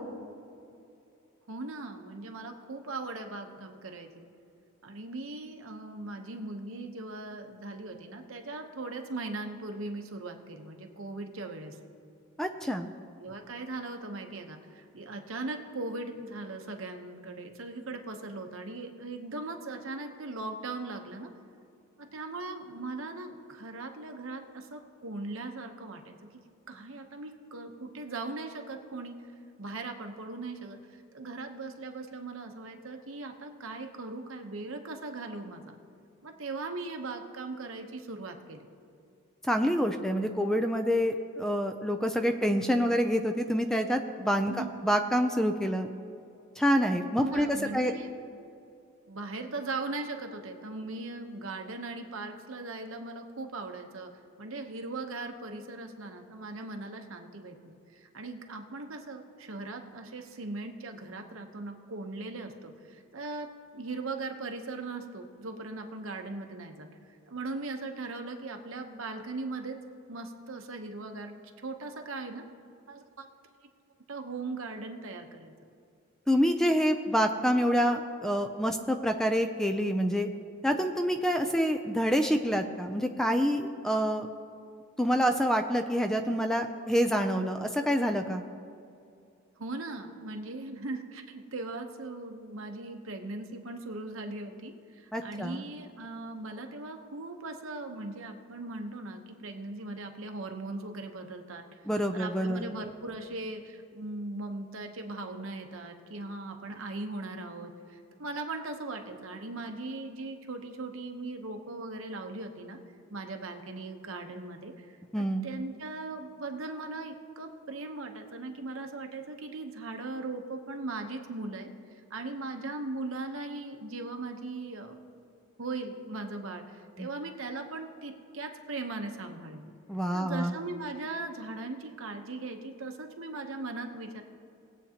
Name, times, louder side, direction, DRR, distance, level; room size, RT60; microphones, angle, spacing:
voice 1, 1.5-4.2 4.8-11.8 13.2-21.3 22.0-26.1 26.7-29.2 29.6-35.8 36.2-38.7 44.5-44.7 47.2-48.1 49.1-54.1 54.4-66.9 67.3-69.8 70.1-71.3 71.6-72.5 72.9-73.3 74.1-75.5 89.6-101.6 102.1-112.8 113.1-121.7 122.1-124.9 125.6-129.7 130.1-134.2, right 2 dB, 70° right, 5 dB, 1.0 m, -39 dB
voice 2, 12.4-12.9 39.5-44.5 44.8-45.9 46.6-47.5 47.7-47.9 76.3-80.3 80.6-84.3 85.0-88.4 95.1-95.6 101.9-102.6 115.1-115.5 127.0-127.1 129.9-130.6, equal, ahead, 6 dB, 0.4 m, -27 dB
20.0 x 8.3 x 2.9 m, 2.6 s
head